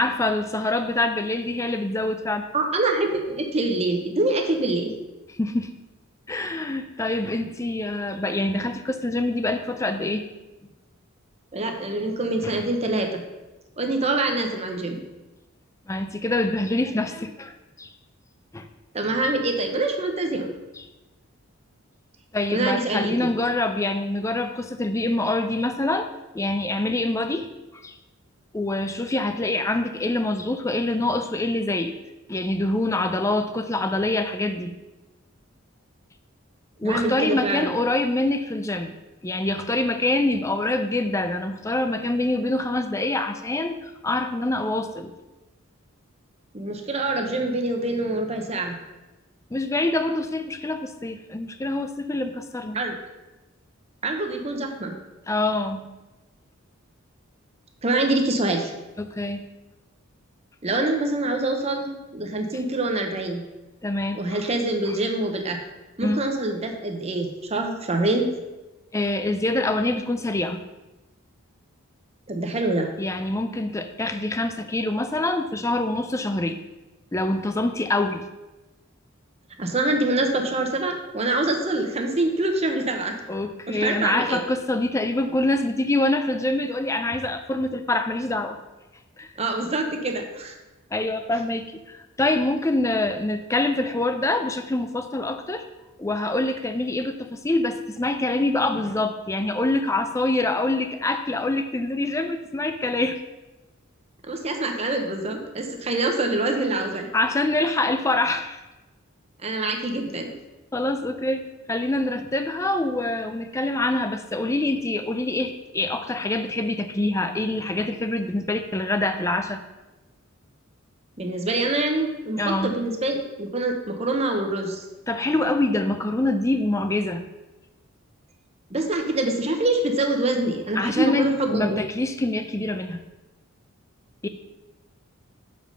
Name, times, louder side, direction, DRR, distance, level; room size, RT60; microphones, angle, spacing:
voice 1, 0.0-2.5 5.4-5.7 6.3-10.2 12.4-12.5 15.9-17.9 18.5-18.7 22.3-26.1 26.3-27.5 27.7-27.9 28.5-31.9 32.3-34.7 36.8-38.9 39.2-45.1 49.5-52.8 55.3-55.9 59.0-59.4 63.8-64.4 66.0-66.2 68.9-70.6 73.0-76.6 77.1-78.3 83.3-88.6 89.2-89.3 90.9-95.7 96.0-103.2 107.1-108.6 110.7-119.6 122.4-122.8 125.1-127.2 130.8-133.0 134.2-134.3, left 2 dB, 15° left, 8 dB, 0.4 m, -25 dB
voice 2, 2.5-4.9 11.5-13.2 13.8-15.0 18.9-20.5 22.5-23.3 36.8-37.7 46.5-48.8 52.7-52.9 54.0-54.9 57.8-58.7 60.6-63.4 64.1-65.6 66.0-68.3 72.3-72.9 79.6-83.2 83.7-84.4 89.4-90.6 104.3-107.1 109.4-110.3 121.2-124.8 128.7-131.8, right 2 dB, 30° right, 3 dB, 0.9 m, -25 dB
6.9 x 5.1 x 5.4 m, 1.1 s
head